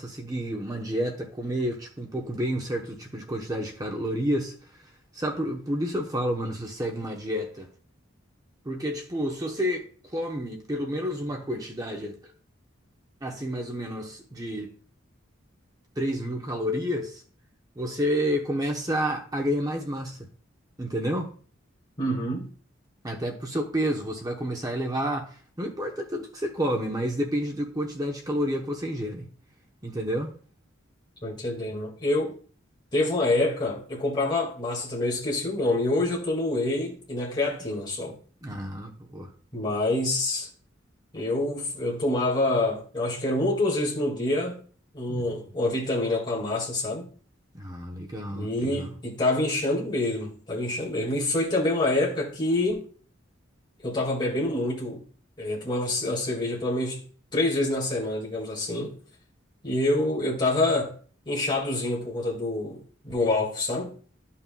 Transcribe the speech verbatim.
seguir uma dieta, comer tipo, um pouco bem, um certo tipo de quantidade de calorias. Sabe, por, por isso eu falo, mano, se você segue uma dieta. Porque, tipo, se você come pelo menos uma quantidade, assim, mais ou menos de três mil calorias, você começa a ganhar mais massa, entendeu? Uhum. Até pro seu peso, você vai começar a elevar, não importa tanto que você come, mas depende da quantidade de caloria que você ingere, entendeu? Tô entendendo. Eu, teve uma época, eu comprava massa também, eu esqueci o nome, e hoje eu tô no whey e na creatina só. Ah, boa. Mas eu, eu tomava, eu acho que era uma ou duas vezes no dia, um, uma vitamina com a massa, sabe? Ah, legal, E, legal. e tava inchando mesmo, tava inchando mesmo. E foi também uma época que eu tava bebendo muito, eh, eu tomava ce- a cerveja pelo menos três vezes na semana, digamos assim. E eu, eu tava inchadozinho por conta do, do álcool, sabe?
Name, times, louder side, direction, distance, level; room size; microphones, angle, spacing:
voice 1, 0.0-4.6 5.1-7.7 8.6-12.3 13.2-14.7 16.0-17.2 17.8-20.3 20.8-21.3 23.0-29.3 29.8-30.3 38.4-39.3 45.1-45.5 47.5-48.9, equal, 20° right, 0.9 m, -30 dB
voice 2, 22.0-22.5 31.2-32.3 32.9-38.1 39.5-40.5 41.1-44.6 44.9-47.1 48.3-52.8 53.8-55.0 55.4-57.0 57.3-58.9 59.6-60.9 61.3-63.9, left 2 dB, 25° left, 2.1 m, -26 dB
12.5 x 5.8 x 2.3 m
head